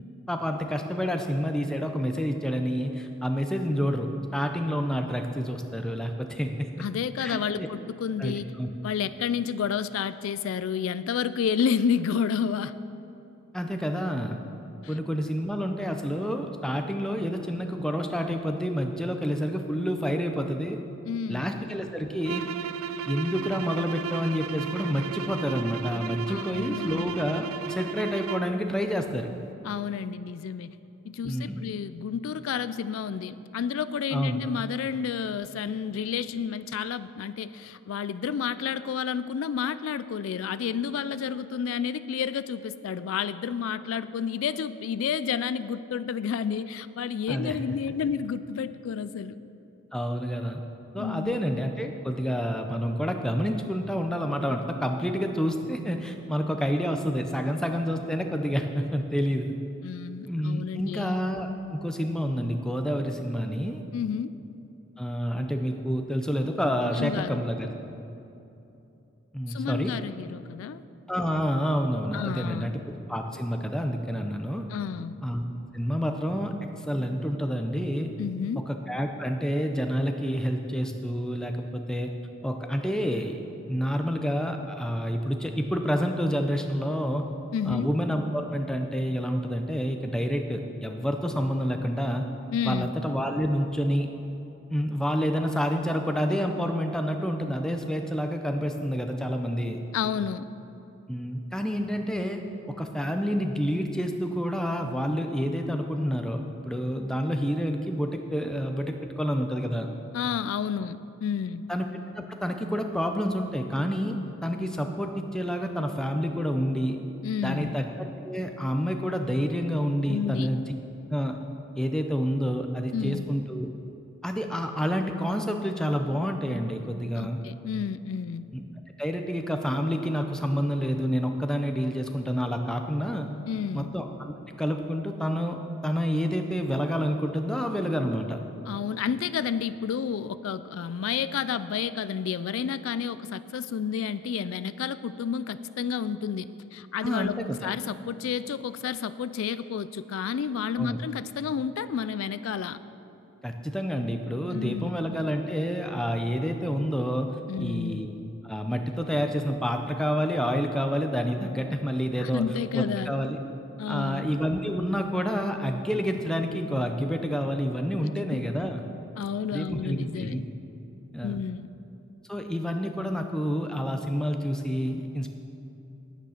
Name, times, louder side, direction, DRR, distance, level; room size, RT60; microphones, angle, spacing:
voice 1, 0.3-6.7 7.2-7.7 8.2-8.7 13.5-14.4 14.9-20.8 21.3-22.4 23.1-29.3 31.2-31.6 34.1-34.4 47.3-47.6 49.9-50.6 50.9-59.6 60.3-63.8 65.0-67.7 69.3-69.9 71.1-72.7 73.1-74.7 75.2-75.4 75.7-76.5 76.8-78.1 78.7-82.1 82.4-83.4 83.7-87.3 87.7-92.3 92.6-94.1 94.7-99.8 101.1-102.4 102.7-109.9 111.7-111.9 112.1-117.0 117.4-117.9 118.2-120.6 121.1-121.4 121.8-123.7 124.2-127.4 128.5-128.6 129.0-133.3 133.7-135.6 135.8-138.4 147.0-147.6 150.8-151.0 153.4-157.3 157.6-158.1 158.4-162.4 162.7-163.4 163.9-168.8 169.5-170.4 171.1-171.4 172.3-175.3, equal, 5° left, 4 dB, 0.5 m, -28 dB
voice 2, 6.8-8.5 8.8-12.7 14.8-14.9 21.1-21.5 26.3-27.1 29.6-30.8 31.0-49.4 51.0-51.4 59.8-61.1 63.9-64.3 67.0-67.4 69.5-70.8 72.1-72.7 74.7-75.2 78.2-78.7 87.5-87.9 92.5-92.9 99.9-100.5 110.1-111.7 117.2-117.7 120.1-120.5 122.9-123.3 127.2-128.5 133.5-133.9 138.7-147.3 147.6-152.8 154.5-154.9 157.5-158.0 162.2-163.1 163.8-164.3 168.3-168.4 169.2-170.5 171.2-171.7, left 7 dB, 80° left, 15 dB, 0.3 m, -30 dB
sound 1, 22.2-28.6, right 6 dB, 85° right, 0.4 m, -34 dB
9.6 x 9.0 x 5.7 m, 2.8 s
head